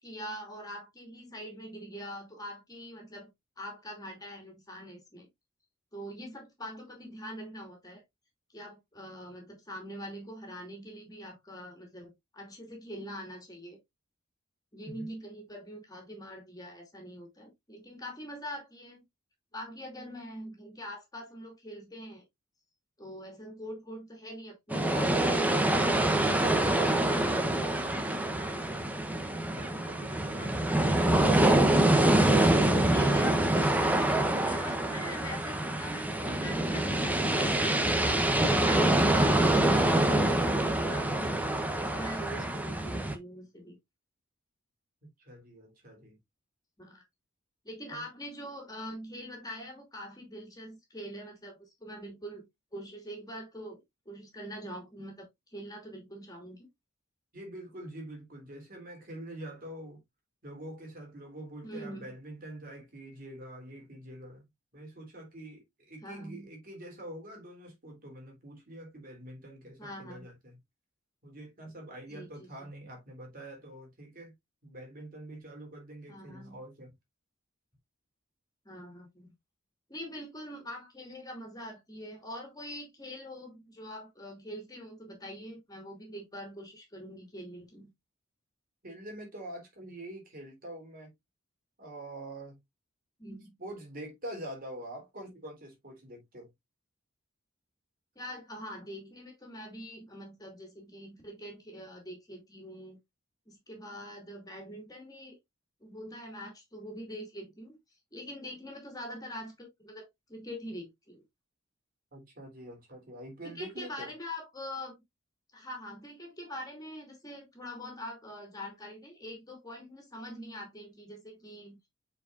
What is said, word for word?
किया और आपके ही साइड में गिर गया तो आपकी मतलब आपका घाटा है, नुकसान है इसमें। तो ये सब बातों का भी ध्यान रखना होता है कि आप अ, मतलब सामने वाले को हराने के लिए भी आपका मतलब अच्छे से खेलना आना चाहिए। ये नहीं कि कहीं पर भी उठा के मार दिया, ऐसा नहीं होता है। लेकिन काफ़ी मज़ा आती है। बाकी अगर मैं घर के आस-पास हम लोग खेलते हैं, तो ऐसा कोर्ट-वोर्ट तो है नहीं अपने अच्छा जी, अच्छा जी। हाँ, लेकिन हाँ, आपने जो अ, खेल बताया है वो काफ़ी दिलचस्प खेल है मतलब उसको मैं बिल्कुल कोशिश एक बार तो कोशिश करना चाहूँ मतलब खेलना तो बिल्कुल चाहूँगी। जी बिल्कुल, जी बिल्कुल। जैसे मैं खेलने जाता हूँ लोगों के साथ, लोगों बोलते हुँ, हैं आप हुँ। बैडमिंटन ट्राई कीजिएगा, ये कीजिएगा। मैं सोचा कि एक हाँ, ही गे हाँ। एक ही जैसा होगा दोनों स्पोर्ट, तो मैंने पूछ लिया कि बैडमिंटन कैसा हाँ, खेला हाँ। जाता है। मुझे इतना सब आइडिया जी, तो जी, था जी। नहीं, आपने बताया तो ठीक है, बैडमिंटन भी चालू कर देंगे हाँ, खेलना हाँ। और क्या। हाँ, हाँ, हाँ। नहीं बिल्कुल आप खेलिएगा मज़ा आती है और कोई खेल हो जो आप अ, खेलते हो तो बताइए, मैं वो भी एक बार कोशिश करूँगी खेलने की। खेलने में तो आजकल यही खेलता हूँ मैं। अ, हुँ। स्पोर्ट्स देखता ज़्यादा हूँ। आप कौन-कौन से स्पोर्ट्स देखते हो? यार हाँ, देखने में तो मैं भी अ, मतलब जैसे कि क्रिकेट खे अ, देख लेती हूँ, उसके बाद बैडमिंटन भी होता है मैच तो वो भी देख लेती हूँ। लेकिन देखने में तो ज़्यादातर आजकल मतलब क्रिकेट ही देखती हूँ। अच्छा जी, अच्छा जी। आईपीएल क्रिकेट देख के लेते बारे हो? में आप अ, हाँ, हाँ, क्रिकेट के बारे में जैसे थोड़ा बहुत आप अ, जानकारी दें, एक दो पॉइंट मुझे समझ नहीं आते हैं कि जैसे कि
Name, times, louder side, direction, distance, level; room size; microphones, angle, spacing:
voice 1, 0.0-3.3 3.6-5.3 5.9-8.0 8.5-13.8 14.7-19.0 19.5-22.2 23.0-27.9 32.9-33.9 34.4-41.1 41.7-43.8 46.8-47.0 47.6-52.5 52.7-56.7 61.6-62.1 66.0-66.5 69.8-70.2 72.1-72.7 76.1-76.6 78.6-79.3 79.9-87.9 93.2-93.5 98.2-103.0 103.5-105.4 105.8-107.8 108.1-111.2 113.4-114.9 115.5-121.8, equal, 20° left, 2.5 m, -44 dB
voice 2, 14.8-15.1 29.1-32.2 45.0-46.2 47.9-48.0 57.3-60.0 60.4-64.4 64.7-70.6 71.2-74.3 74.6-76.9 88.8-91.1 91.8-92.6 93.6-96.5 112.1-114.1, right 1 dB, 45° right, 3.4 m, -45 dB
Felixstowe beach waves close stones seagulls stereo, 24.7-43.2, right 1 dB, 10° right, 0.9 m, -26 dB
8.0 x 4.7 x 2.5 m
head